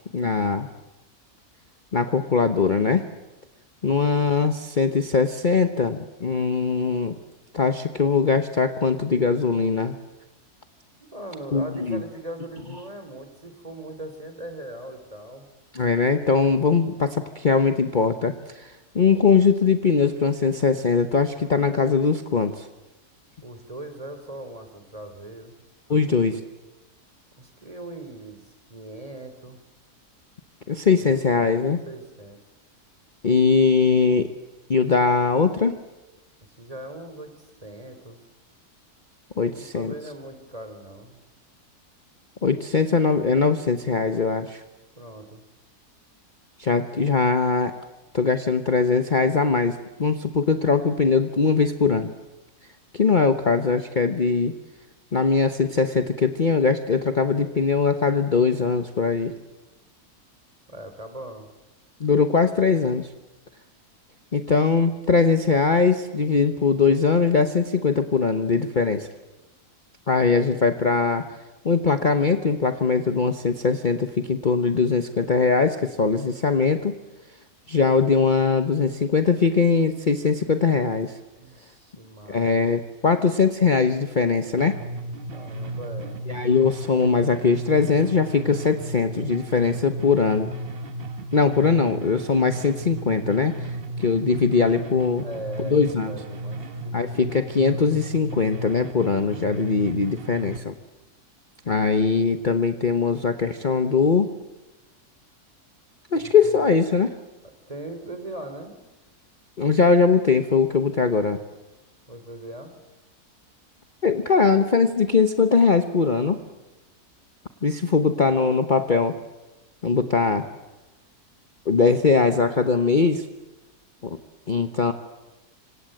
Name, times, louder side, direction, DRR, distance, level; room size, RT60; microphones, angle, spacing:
voice 1, 0.1-0.7 1.9-3.0 3.8-7.2 7.5-9.9 11.5-12.0 15.7-22.7 25.9-26.4 30.7-31.8 33.2-34.3 34.7-35.8 39.4-39.9 42.4-44.6 46.6-47.7 48.1-52.1 52.9-54.5 55.1-59.3 62.0-63.1 64.3-69.1 70.1-71.2 71.6-77.0 77.7-81.1 82.3-84.8 86.3-90.5 91.3-93.5 94.0-95.3 95.7-96.1 96.9-100.7 101.7-104.3 106.1-107.1 109.6-111.4 114.0-116.4 117.6-119.2 119.8-120.5 121.7-123.3 124.0-124.2 124.5-124.9, left 5 dB, 35° left, 8 dB, 1.1 m, -21 dB
voice 2, 3.9-4.4 11.0-15.5 23.4-25.6 27.4-28.4 28.7-29.6 31.0-32.4 36.4-37.3 37.6-38.2 39.5-41.2 44.9-45.4 60.7-61.5 70.3-70.4 81.4-82.8 85.3-86.2 95.2-95.8 96.0-97.3 106.1-106.7 107.4-108.8 112.1-112.8, right 1 dB, 20° right, 8 dB, 3.3 m, -39 dB
sound 1, 84.6-100.6, right 1 dB, 40° right, 1.3 m, -34 dB
26.5 x 26.0 x 7.8 m, 1.1 s
omnidirectional pair, 1.6 m